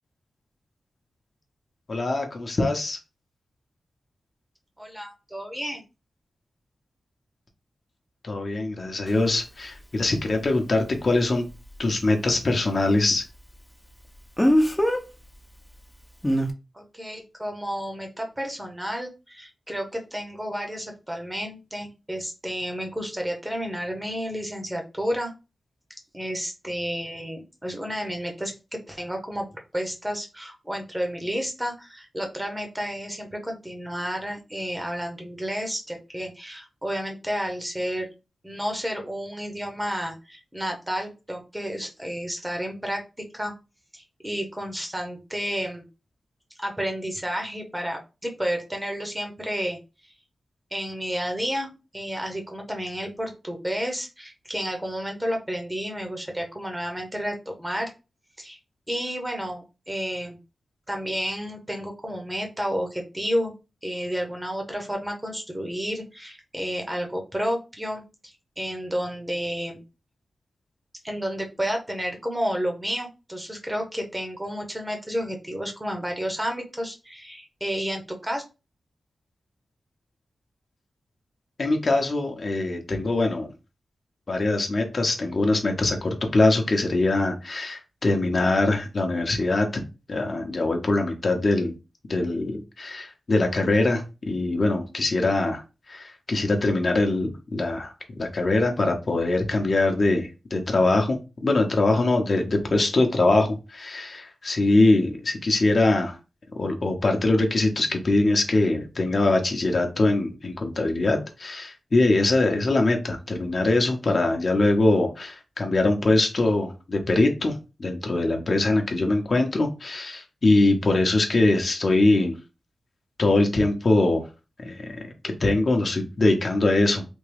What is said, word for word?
Hola, ¿cómo estás? Hola, ¿todo bien? Todo bien, gracias a Dios. Mira, si quería preguntarte cuáles son tus metas personales. Ujú. No. Ok, como meta personal, creo que tengo varias actualmente. Este, me gustaría terminar mi licenciatura. Este, es una de mis metas que tengo como propuestas o dentro de mi lista. La otra meta es siempre continuar eh, hablando inglés, ya que obviamente al ser, no ser un idioma natal, tengo que es- eh, estar en práctica y constante aprendizaje para sí, poder tenerlo siempre en mi día a día, eh, así como también el portugués, que en algún momento lo aprendí y me gustaría como nuevamente retomar. Y bueno, eh, también tengo como meta o objetivo eh, de alguna u otra forma construir eh, algo propio en donde en donde pueda tener como lo mío. Entonces creo que tengo muchas metas y objetivos como en varios ámbitos. Eh, y en tu caso, En mi caso, eh, tengo, bueno, varias metas. Tengo unas metas a corto plazo que sería terminar la universidad. Ya, ya voy por la mitad del, del- de la carrera y bueno, quisiera, quisiera terminar el- la, la carrera para poder cambiar de, de trabajo. Bueno, de trabajo no, de, de puesto de trabajo. Sí, sí quisiera, o, o parte de los requisitos que piden es que tenga bachillerato en, en contabilidad. Y de ahí esa, esa es la meta, terminar eso para ya luego cambiar a un puesto de perito dentro de la empresa en la que yo me encuentro. Y por eso es que estoy todo el tiempo eh, que tengo, lo estoy dedicando a eso.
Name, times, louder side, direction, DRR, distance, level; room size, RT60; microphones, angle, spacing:
voice 1, 1.9-3.0 8.2-11.4 11.8-13.2 81.6-83.5 84.3-89.7 90.1-91.7 92.1-95.6 95.9-97.9 98.2-106.2 106.6-122.3 123.2-124.2 124.6-125.0 125.2-127.1, left 2 dB, 50° left, 3 dB, 0.8 m, -22 dB
voice 2, 4.8-5.8 16.7-25.3 26.1-28.5 28.9-29.4 29.7-38.1 38.4-43.0 43.3-43.5 43.9-45.9 46.6-49.8 50.7-57.9 58.4-58.6 58.9-60.4 60.9-63.5 63.8-68.0 68.6-69.8 71.0-78.4, equal, 15° right, 3 dB, 0.9 m, -31 dB
Speech, 9.1-9.2 14.4-15.0 16.2-16.5, equal, 15° left, 0.6 m, -20 dB
3.5 x 2.3 x 3.3 m, 0.29 s
cardioid pair, 70°, 0 cm